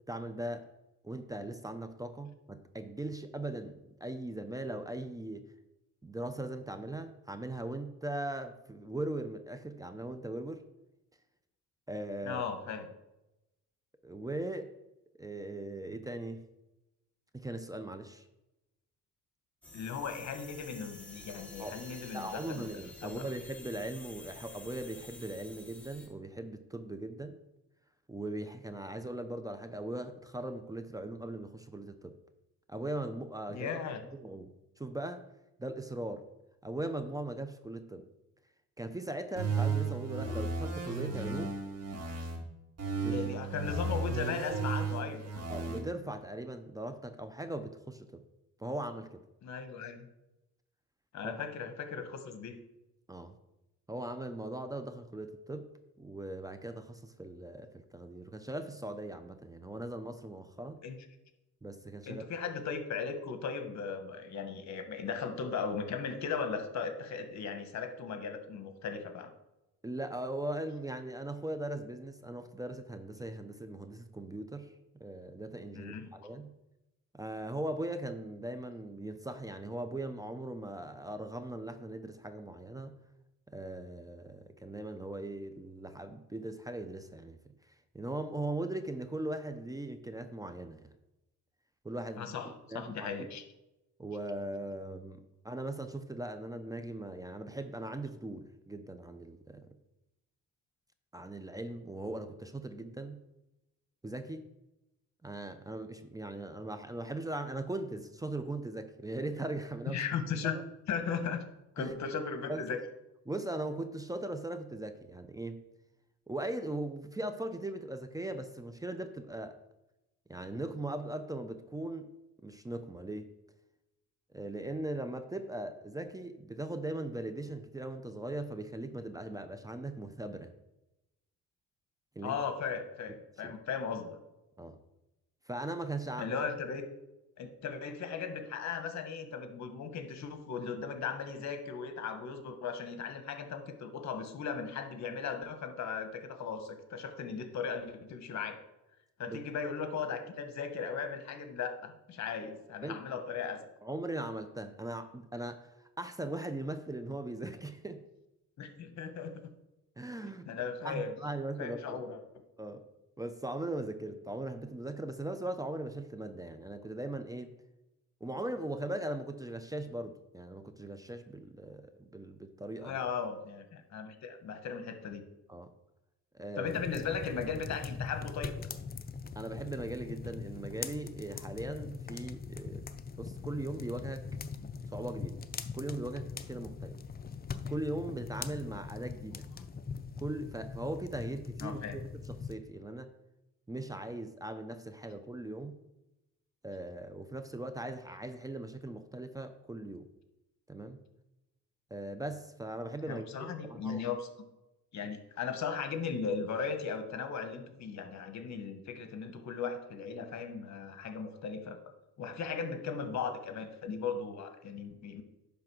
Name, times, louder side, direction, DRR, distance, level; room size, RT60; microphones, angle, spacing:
voice 1, 0.1-0.7 1.0-5.5 6.0-10.6 11.9-12.4 14.0-14.7 15.2-16.5 17.3-18.3 21.6-21.8 22.1-27.4 28.1-32.1 32.7-33.7 34.2-34.5 34.8-35.2 35.6-36.2 36.6-38.0 38.8-41.6 43.0-43.2 45.5-48.2 48.6-49.2 51.2-51.3 53.1-53.4 53.9-55.7 56.0-60.8 61.6-62.3 69.8-76.5 77.1-82.9 83.5-87.4 87.9-90.9 91.8-92.3 92.7-93.3 94.0-99.7 101.1-103.2 104.0-104.4 105.2-110.0 110.4-110.6 111.8-111.9 112.5-112.6 113.3-115.6 116.3-119.6 120.3-122.1 122.4-123.3 124.3-130.5 132.2-132.4 133.4-133.5 134.6-134.8 135.5-136.4 149.3-149.4 152.8-153.0 153.8-158.0 160.0-160.5 160.8-162.0 162.6-162.8 163.2-167.5 168.2-173.0 175.5-175.7 176.3-176.7 179.3-182.8 183.2-184.2 184.9-185.4 185.7-186.9 187.7-189.5 190.2-192.1 192.4-193.1 193.7-195.8 196.6-200.1 200.7-201.0 201.9-204.1, right 1 dB, 10° right, 9 dB, 0.7 m, -39 dB
voice 2, 12.2-12.9 19.7-22.7 23.0-23.3 33.5-34.0 43.1-45.3 49.4-50.1 51.1-52.6 60.8-61.0 62.1-69.3 75.7-76.1 92.2-93.4 109.9-110.5 110.9-111.5 111.8-112.8 132.2-134.2 136.2-136.9 137.4-148.6 149.2-153.6 158.6-159.5 160.5-161.1 161.6-162.2 172.8-175.2 176.6-178.6 191.6-192.0 203.1-204.3 204.9-211.8 212.2-215.2, left 6 dB, 65° left, 7 dB, 1.2 m, -37 dB
sound 1, 19.6-26.1, left 2 dB, 5° left, 2.8 m, -50 dB
sound 2, 39.4-42.4 42.8-45.8, right 4 dB, 55° right, 2.4 m, -34 dB
sound 3, 176.6-192.5, left 5 dB, 30° left, 0.5 m, -42 dB
10.0 x 3.5 x 6.1 m, 0.95 s
cardioid pair, 90°, 30 cm